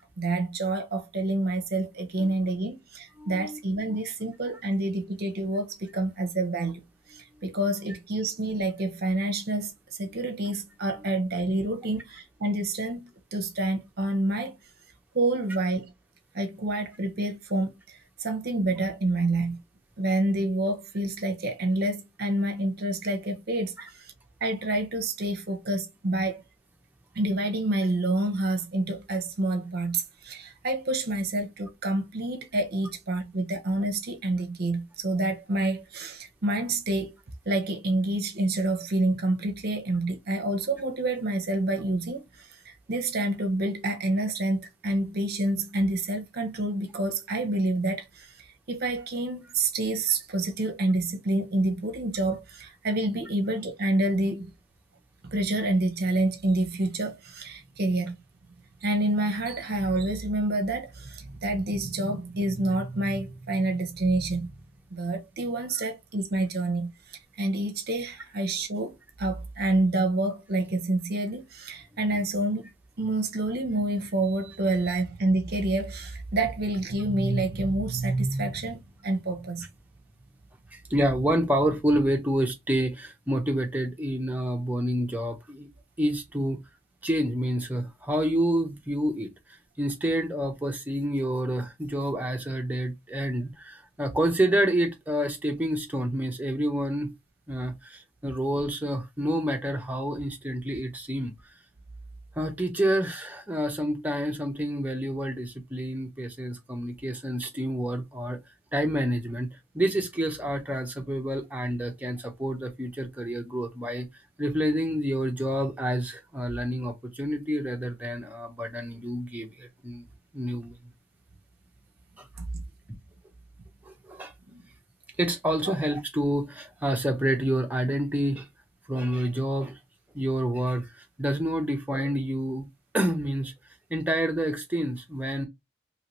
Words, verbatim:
That joy of telling myself again and again that even the simple and the repetitive works become as a value because it gives me like a financial s- securities or a daily routine and the strength to stand on my whole while I quite prepare for something better in my life. When the work feels like a endless and my interest like a fades, I try to stay focused by dividing my long hours into a small parts. I push myself to complete a each part with the honesty and the care so that my mind stay like a engaged instead of feeling completely empty. I also motivate myself by using this time to build a inner strength and patience and the self-control because I believe that if I can stay positive and disciplined in the boarding job, I will be able to handle the pressure and the challenge in the future career. And in my heart, I always remember that that this job is not my final destination, but the one step is my journey. And each day I show up and the work like a sincerely, and I'm so mo- slowly moving forward to a life and the career that will give me like a more satisfaction and purpose. Yeah, one powerful way to stay motivated in a burning job is to change means uh, how you view it. Instead of uh, seeing your uh, job as a dead end, uh, consider it a stepping stone. Means everyone uh, roles, uh, no matter how instantly it seems. Uh, teachers uh, sometimes something valuable discipline, patience, communication, teamwork, or time management. These skills are transferable and uh, can support the future career growth by reflecting your job as a learning opportunity rather than a burden you give it n- new meaning. It also helps to uh, separate your identity from your job. Your work does not define you means entire the extent when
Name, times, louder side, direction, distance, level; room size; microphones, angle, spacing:
voice 1, 0.2-6.8 7.1-9.7 10.0-14.6 15.1-15.9 16.3-19.6 20.0-24.1 24.4-26.4 27.1-37.1 37.5-54.5 55.3-58.2 58.8-64.5 64.9-72.6 73.0-79.6 124.5-124.6 125.7-125.8, right 2 dB, 45° right, 0.7 m, -28 dB
voice 2, 3.2-3.6 3.9-4.0 74.8-74.9 80.7-85.7 86.0-86.6 87.0-89.3 89.8-97.1 97.5-101.3 102.4-108.4 108.7-114.1 114.4-120.0 120.3-120.7 122.2-122.3 123.8-124.3 125.2-128.5 128.9-129.7 130.1-132.7 132.9-133.5 133.9-135.5, right 1 dB, 10° right, 0.6 m, -28 dB
2.9 x 2.7 x 2.9 m
head